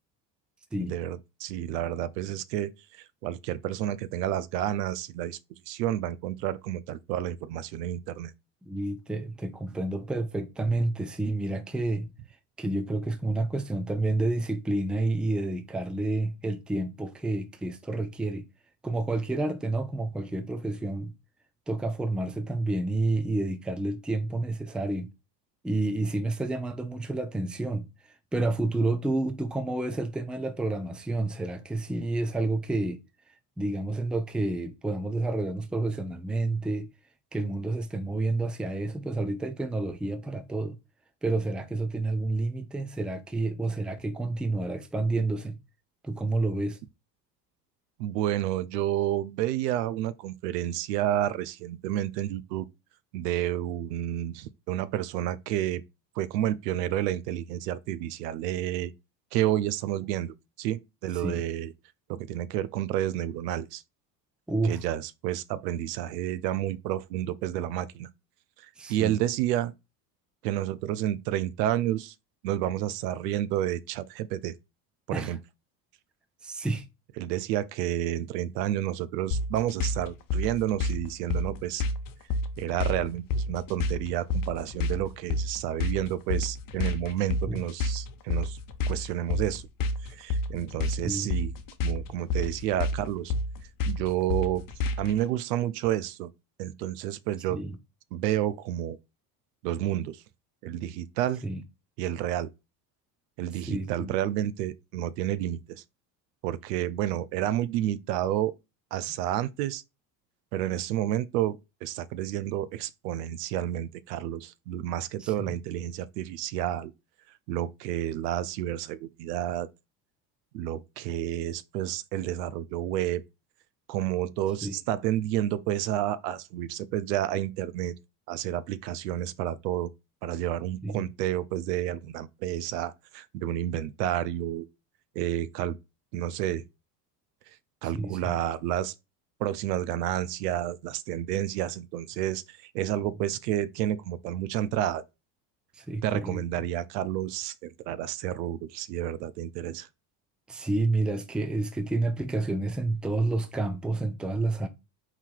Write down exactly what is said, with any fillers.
De Sí, verdad, sí, la verdad, pues es que cualquier persona que tenga las ganas y la disposición va a encontrar como tal toda la información en Internet. y te, te comprendo perfectamente. Sí, mira que, que yo creo que es como una cuestión también de disciplina y, y dedicarle el tiempo que, que esto requiere. Como cualquier arte, ¿no? Como cualquier profesión, toca formarse también y, y dedicarle el tiempo necesario. Y, y sí me está llamando mucho la atención. Pero a futuro, ¿tú, tú cómo ves el tema de la programación? ¿Será que sí es algo que, digamos, en lo que podamos desarrollarnos profesionalmente, que el mundo se esté moviendo hacia eso? Pues ahorita hay tecnología para todo, pero ¿será que eso tiene algún límite? ¿Será que, o será que continuará expandiéndose? ¿Tú cómo lo ves? Bueno, yo veía una conferencia recientemente en YouTube de, un- de una persona que fue como el pionero de la inteligencia artificial eh, que hoy estamos viendo, ¿sí? De lo Sí. de lo que tiene que ver con redes neuronales, que Uf, ya es pues aprendizaje ya muy profundo pues de la máquina. Y él sí. decía que nosotros en treinta años nos vamos a estar riendo de ChatGPT, por ejemplo. Sí. Él decía que en treinta años nosotros vamos a estar riéndonos y diciendo, no, pues era realmente pues, una tontería a comparación de lo que se está viviendo pues en el momento que nos, que nos cuestionemos eso. Entonces, Sí. sí, como, como te decía Carlos, yo, a mí me gusta mucho esto. Entonces, pues yo Sí. veo como dos mundos, el digital Sí. y el real. El Sí. digital Sí. realmente no tiene límites, porque, bueno, era muy limitado hasta antes, pero en este momento está creciendo exponencialmente, Carlos. Más que todo la Sí. inteligencia artificial, lo que es la ciberseguridad, lo que es, pues, el desarrollo web, como todo se Sí. está tendiendo, pues, a, a subirse, pues, ya a Internet, a hacer aplicaciones para todo, para llevar un Sí. conteo, pues, de alguna empresa, de un inventario, eh, cal- no sé, Sí. Sí. calcular las próximas ganancias, las tendencias. Entonces, es algo, pues, que tiene como tal mucha entrada. Sí, Te correcto. recomendaría, Carlos, entrar a este rubro, si de verdad te interesa. Sí, mira, es que, es que tiene aplicaciones en todos los campos, en todas las áreas.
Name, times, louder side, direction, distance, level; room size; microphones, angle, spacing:
voice 1, 0.8-5.4 5.7-8.3 48.0-52.7 53.1-55.8 56.2-58.9 59.3-61.7 62.1-63.8 64.6-68.1 68.9-69.7 70.4-72.1 72.4-74.6 75.1-75.4 77.2-81.8 82.6-88.6 88.9-89.6 90.1-91.5 91.8-93.3 93.9-94.6 95.0-96.3 96.6-97.6 98.1-99.0 99.6-100.2 100.6-101.4 102.0-102.5 103.4-105.8 106.4-108.5 108.9-109.8 110.5-116.9 117.5-119.7 120.5-123.2 123.9-127.9 128.3-129.9 130.2-134.7 135.2-135.8 136.1-136.6 137.8-138.9 139.4-145.0 146.0-149.9, right 12 dB, 80° right, 0.6 m, -30 dB
voice 2, 8.6-12.1 12.6-18.4 18.8-21.1 21.7-25.1 25.6-27.9 28.3-33.0 33.6-36.9 37.3-40.8 41.2-45.6 46.0-46.8 61.1-61.4 64.5-64.8 68.8-69.2 75.1-75.4 76.4-76.8 87.5-87.6 91.0-91.3 97.5-97.8 101.4-101.6 103.7-104.1 115.2-115.6 124.6-124.8 130.8-131.1 137.9-138.4 145.8-146.4 150.5-154.7, right 2 dB, ahead, 0.4 m, -29 dB
sound 1, 79.3-95.2, left 2 dB, 40° left, 0.8 m, -30 dB
4.0 x 2.7 x 4.5 m
hypercardioid pair, 80°, 49 cm